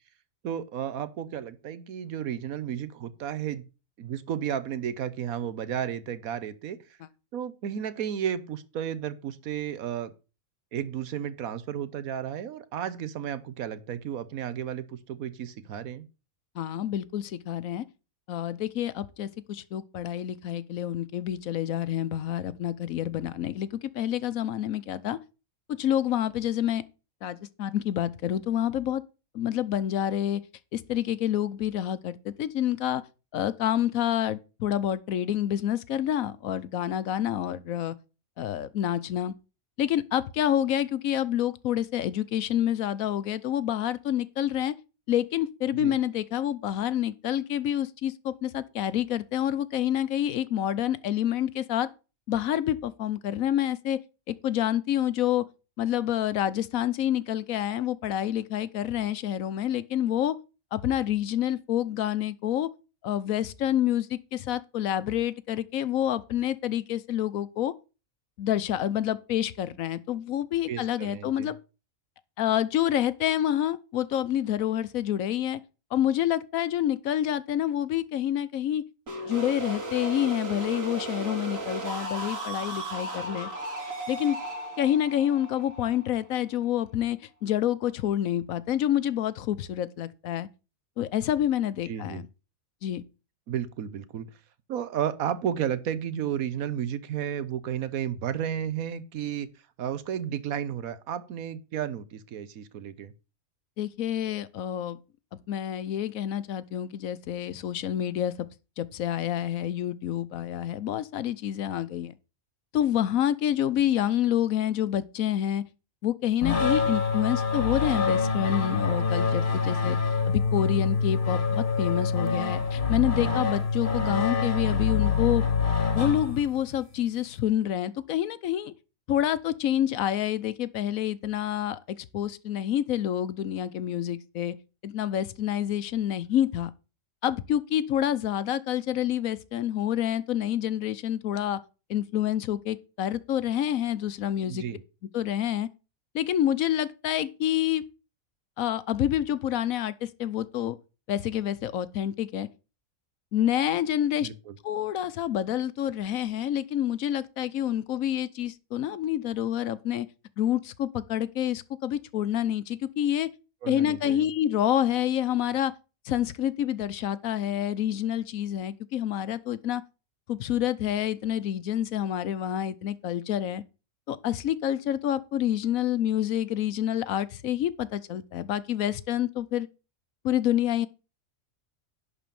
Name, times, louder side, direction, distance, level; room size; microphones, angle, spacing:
voice 1, 0.4-3.6 4.0-6.8 7.3-10.1 10.7-16.1 45.8-45.9 70.7-71.5 91.9-92.2 93.5-94.3 94.7-99.5 99.8-103.1 123.2-123.4 144.5-144.8 154.2-154.6 163.6-164.3, right 9 dB, 85° right, 1.3 m, -33 dB
voice 2, 16.6-17.8 18.3-25.2 25.8-26.8 27.2-29.0 29.3-30.4 30.7-33.0 33.3-38.0 38.4-39.3 39.8-44.7 45.1-51.9 52.3-54.0 54.3-55.4 55.8-60.3 60.7-62.7 63.0-67.7 68.4-71.6 72.4-75.6 75.9-78.8 79.3-83.5 84.1-84.4 84.8-90.5 91.0-92.3 92.8-93.0 103.8-105.0 105.5-108.3 108.8-112.1 112.7-115.6 116.0-120.0 120.3-125.4 125.9-128.7 129.1-134.5 134.8-136.7 137.2-141.6 141.9-144.7 145.1-145.7 146.1-147.8 148.6-150.8 151.1-152.5 153.3-154.3 154.6-160.1 160.4-163.3 163.7-165.7 166.1-169.8 170.3-173.6 174.1-179.7 180.2-180.9, left 11 dB, 80° left, 1.1 m, -28 dB
sound 1, 79.1-86.8, right 2 dB, 70° right, 2.8 m, -36 dB
sound 2, 116.4-126.7, left 5 dB, 40° left, 1.5 m, -26 dB
11.0 x 4.2 x 6.9 m
omnidirectional pair, 1.4 m